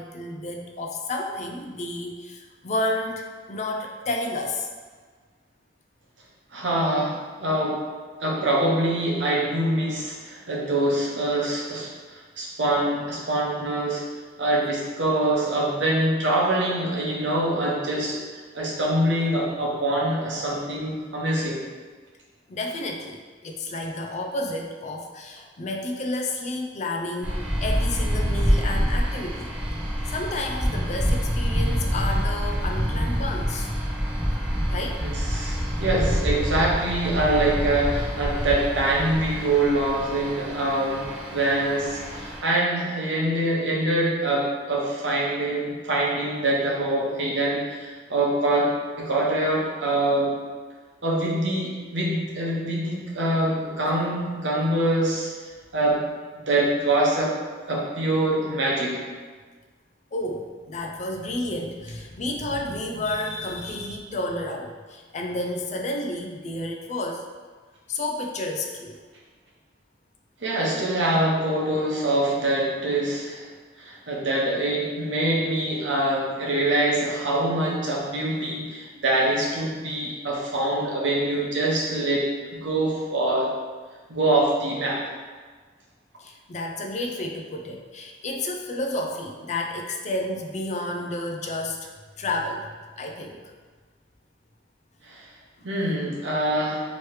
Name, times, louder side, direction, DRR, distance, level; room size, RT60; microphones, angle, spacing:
voice 1, 0.0-4.7 22.5-23.2 23.4-29.5 30.1-33.7 34.7-35.0 60.1-67.3 67.9-69.0 80.6-80.8 86.2-91.9 92.2-92.7 93.0-93.4, left 2 dB, 40° left, 1 dB, 0.4 m, -31 dB
voice 2, 6.5-7.8 8.2-14.0 14.4-18.2 18.5-21.6 35.0-48.7 49.0-50.3 51.0-55.3 55.7-56.0 56.3-57.3 57.7-59.0 70.4-73.5 73.8-82.3 82.5-83.5 84.1-85.0 95.1-95.2 95.6-96.8, right 1 dB, 75° right, -3 dB, 0.9 m, -24 dB
sound 1, 27.2-42.4, equal, 5° right, 0.7 m, -27 dB
3.1 x 3.1 x 4.6 m, 1.5 s
head